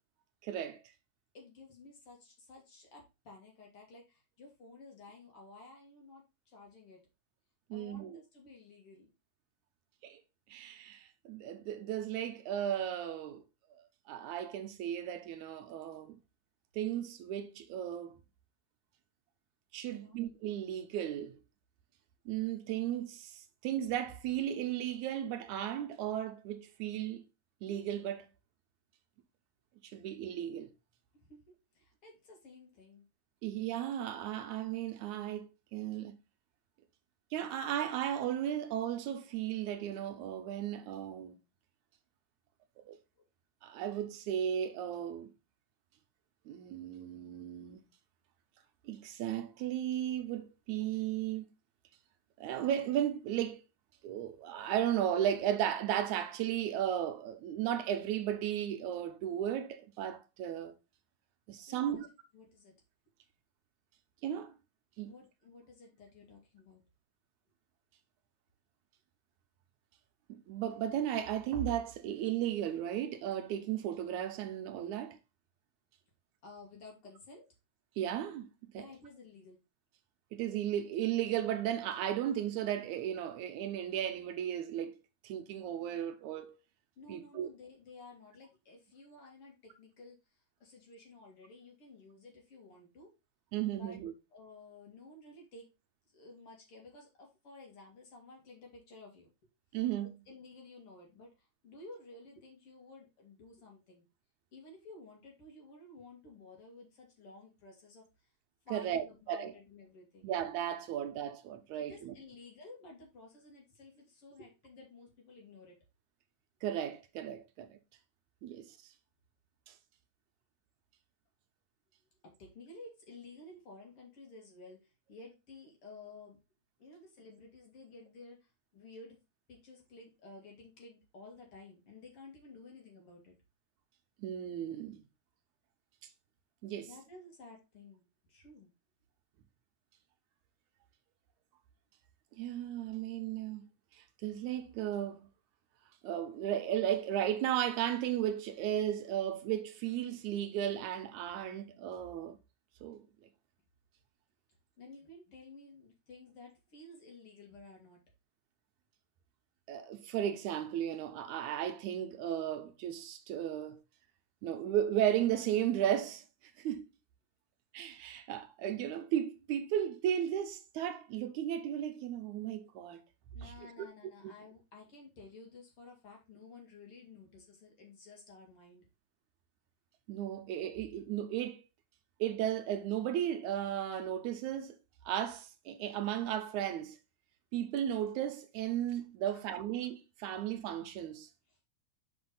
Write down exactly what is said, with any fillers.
Correct. It gives me such such a panic attack, like your phone is dying, why are you not charging it? I want Mm. this to be illegal. Th- th- There's like uh, I I can say that you know um things which uh, should be illegal. Mm, things things that feel illegal but aren't, or which feel legal but should be illegal. It's the same thing. Yeah, I, I mean, I can, you know, I, I I always also feel that, you know, uh, when um, I would say, uh, mm, exactly would be uh, when, when like, uh, I don't know, like uh, that, that's actually uh, not everybody uh, do it, but uh, Like some, what? What is it? you know, What What is it that you're talking about? but, but then I, I think that's illegal, right? Uh, taking photographs and all that. Uh, without consent? Yeah, Yeah, that it is illegal. it is Ill- illegal. But then I, I don't think so that eh, you know in India anybody is like thinking over, or No, no, no, people. they they are not. Like if you are in a technical uh, situation already, you can use it if you want to, but Mhm. uh, no one really takes uh, much care because, uh, for example, someone clicked a picture of you. It's Mhm. illegal, you know it, but do you really think you would do something? Even if you wanted to, you wouldn't want to bother with such long process of finding Correct, about correct. it and everything. Yeah, that's what, that's what, It right. is illegal, but the process in itself is so hectic that most people ignore it. Correct, correct, correct. Yes. And technically, it's illegal in foreign countries as well. Yet the uh, you know the celebrities, they get their weird pictures click uh, getting clicked all the time, and they can't even do anything about it. Hmm. That Yes. is a sad thing. True. Yeah, I mean, uh, there's like uh, uh, ri- like right now I can't think which is uh, which feels legal and aren't. Uh, so like Then you can tell me things that feels illegal but are not. uh, for example, you know, I, I I think uh, just uh, no w- wearing the same dress. Uh, you know, pe- people they'll just start looking at you like, you know, oh my god. Nah, nah, nah, nah. I I can tell you this for a fact. No one really notices it. It's just our mind. No, it, it, no, it it does. Uh, nobody uh, notices us i- i- among our friends. People notice in the family family functions.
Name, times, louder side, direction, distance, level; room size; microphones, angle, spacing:
voice 1, 0.4-0.8 7.7-8.2 10.0-10.2 10.5-13.4 14.1-16.2 16.8-18.1 19.7-21.4 22.3-27.2 27.6-28.3 29.8-30.7 33.4-36.1 37.3-41.4 42.9-43.0 43.6-45.3 46.5-47.8 48.9-51.5 52.4-53.6 54.0-60.7 61.5-62.1 64.2-64.5 65.0-65.1 70.3-75.2 78.0-78.5 78.7-78.9 80.3-85.0 85.2-86.6 87.1-87.5 93.5-94.1 99.7-100.1 108.7-109.5 110.2-112.1 116.6-117.8 118.4-118.8 119.7-119.8 134.2-135.0 136.6-136.9 142.4-143.6 144.0-145.3 146.0-152.4 152.8-153.0 159.7-163.8 164.4-166.3 166.6-166.9 167.7-173.0 173.4-173.5 173.8-173.9 174.2-174.3 180.1-181.6 182.2-184.8 185.1-187.0 187.5-191.3, right 11 dB, 80° right, 2.1 m, -35 dB
voice 2, 1.3-7.0 7.7-9.1 19.9-20.2 31.1-33.0 43.2-43.3 61.5-62.0 62.3-62.7 65.0-66.8 76.4-77.5 78.7-79.6 87.0-93.1 93.7-94.0 94.3-95.7 96.1-99.3 100.0-104.0 104.5-108.1 108.6-110.3 111.7-115.8 122.2-126.4 126.8-129.2 129.5-133.4 136.8-138.7 154.8-158.0 173.3-178.9 189.2-189.4 191.5-191.6, left 3 dB, 50° left, 2.7 m, -54 dB
6.2 x 5.2 x 3.9 m
omnidirectional pair, 3.5 m